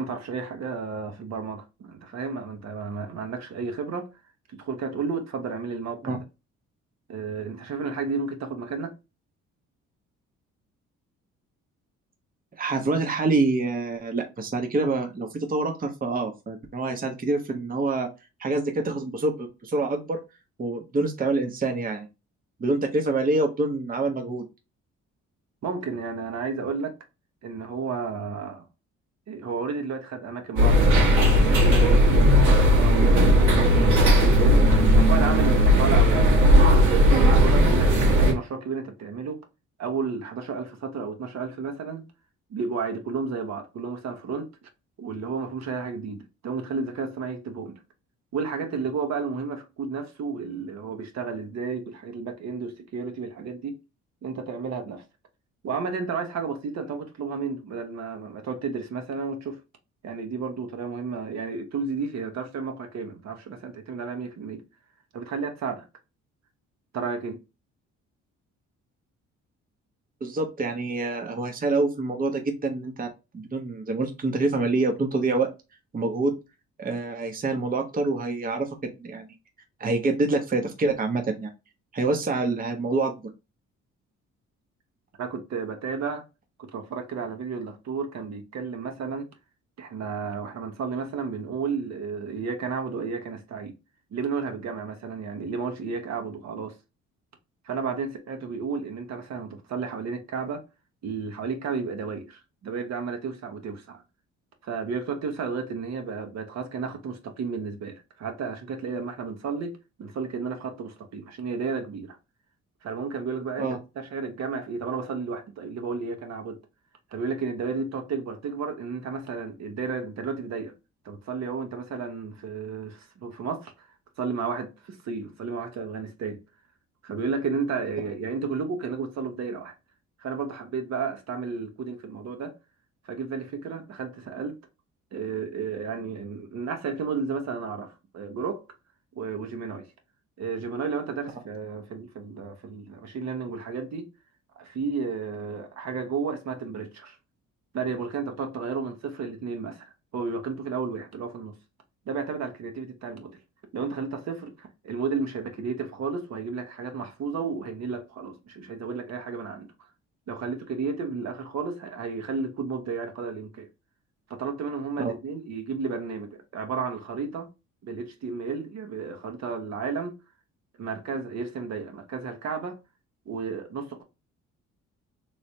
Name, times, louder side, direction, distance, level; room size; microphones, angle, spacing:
voice 1, 0.0-4.1 4.5-6.2 7.1-8.9 25.6-26.9 27.4-28.6 29.3-31.1 31.5-34.7 34.9-39.4 39.8-42.1 42.5-44.5 45.0-47.8 48.3-53.8 54.2-55.0 55.6-59.6 60.0-64.6 65.1-65.9 66.9-67.4 85.2-86.2 86.6-89.3 89.8-93.8 94.1-96.7 97.6-100.6 101.0-104.0 104.6-112.2 112.8-116.6 117.1-120.7 121.0-123.9 124.2-126.4 127.0-129.7 130.2-132.5 133.0-134.6 135.1-138.6 139.1-139.9 140.4-144.1 144.6-147.2 147.7-149.8 150.1-151.5 152.1-153.3 153.7-159.7 160.3-163.7 164.3-167.5 167.8-170.1 170.8-172.8 173.3-174.0, right 5 dB, 60° right, 0.9 m, -32 dB
voice 2, 12.6-18.1 18.4-20.2 20.6-22.1 22.6-24.4 70.2-73.1 73.3-75.5 75.9-76.3 76.8-78.7 79.0-79.3 79.8-81.5 81.9-83.1 113.6-113.8 165.0-165.1, right 3 dB, 30° right, 0.8 m, -26 dB
sound 1, 30.6-38.3, equal, 80° right, 1.6 m, -17 dB
3.2 x 3.1 x 2.7 m
cardioid pair, 90°, 30 cm